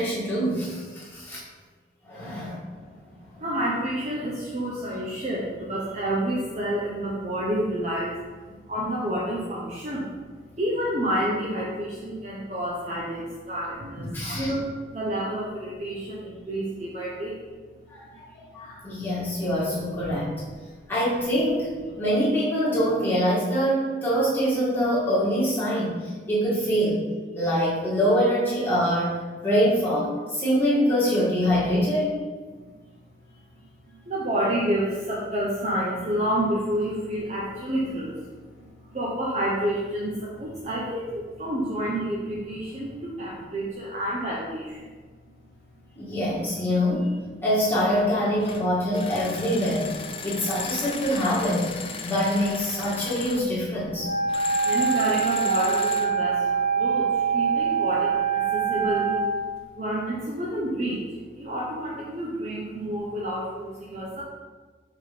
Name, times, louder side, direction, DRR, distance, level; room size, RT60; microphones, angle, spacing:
voice 1, 0.0-1.4 2.0-2.6 13.9-14.5 17.9-20.3 20.9-27.0 27.3-32.2 45.9-47.1 47.4-49.9 50.2-51.7 52.0-54.1, equal, 10° left, -8 dB, 1.6 m, -24 dB
voice 2, 3.4-8.1 8.7-10.1 10.6-17.4 18.0-18.1 19.1-19.2 34.1-38.2 38.8-44.9 49.0-49.1 49.3-49.4 50.2-50.5 54.3-59.4 59.8-61.1 61.3-64.2, right 1 dB, 40° right, -6 dB, 0.8 m, -29 dB
sound 1, 48.4-48.6 48.9-53.4 54.3-56.1, left 5 dB, 30° left, 0.4 m, -36 dB
Wind instrument woodwind instrument, 54.0-59.3, right 6 dB, 65° left, 1.5 m, -24 dB
5.6 x 3.8 x 4.9 m, 1.4 s
head